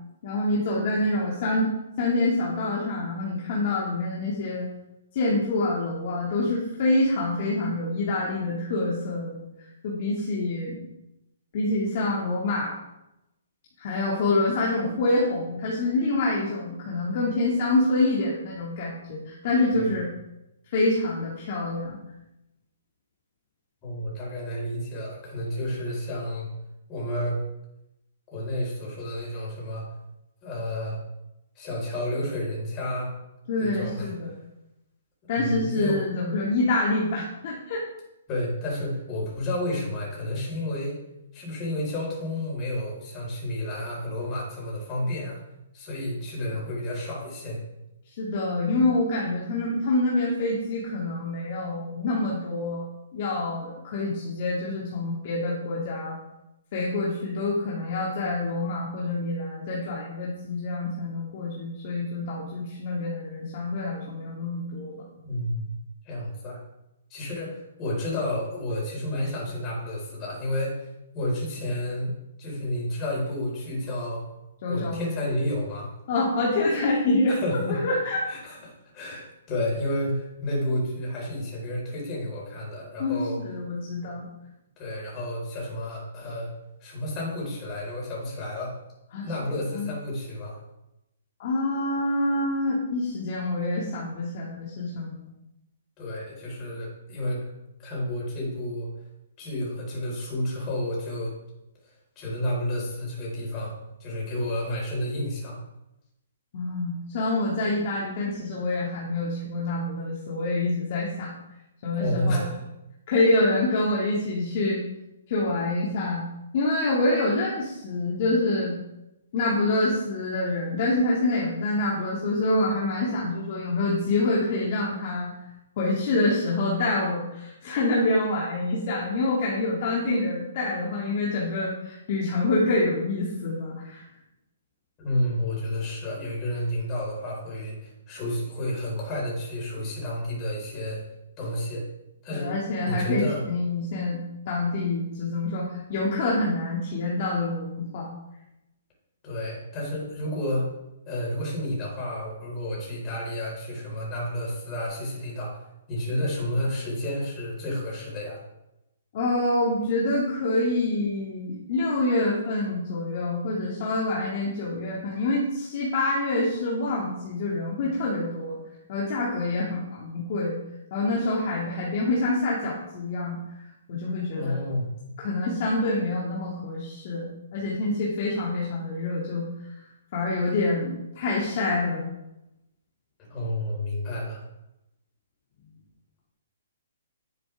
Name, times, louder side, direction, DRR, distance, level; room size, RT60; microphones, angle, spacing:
voice 1, 0.2-1.7 2.0-4.7 5.1-9.4 9.8-10.8 11.5-12.7 13.8-20.1 20.7-22.0 33.5-34.3 35.3-37.8 46.6-46.7 48.2-52.9 53.1-56.2 56.7-65.0 74.6-75.0 76.1-77.3 77.7-78.2 83.0-84.3 89.1-89.3 89.7-89.9 91.4-95.3 106.5-111.3 111.8-112.5 113.1-114.8 115.3-116.2 116.5-118.8 119.3-125.3 125.8-134.1 142.3-144.2 144.5-148.1 159.1-168.6 168.9-170.6 170.9-173.4 173.9-174.6 175.2-179.5 180.1-182.1, left 2 dB, 40° left, -5 dB, 2.2 m, -26 dB
voice 2, 23.8-26.5 26.9-27.4 28.3-29.8 30.4-31.0 31.5-33.1 33.6-34.1 35.3-36.0 38.3-41.0 41.3-45.4 45.7-47.6 65.2-65.7 66.0-66.6 67.1-70.9 71.1-74.2 74.7-75.9 77.3-77.8 78.3-83.4 84.8-86.5 86.8-88.7 89.2-90.6 96.0-97.5 97.8-98.9 99.4-101.3 102.2-103.7 104.0-105.6 111.9-112.7 135.0-141.0 141.4-141.8 142.2-142.6 142.8-143.4 149.2-150.7 151.1-155.6 155.9-158.4 174.3-174.9 183.2-184.4, left 1 dB, 20° left, -4 dB, 4.4 m, -30 dB
11.0 x 9.2 x 3.5 m, 0.90 s
hypercardioid pair, 165°, 0 cm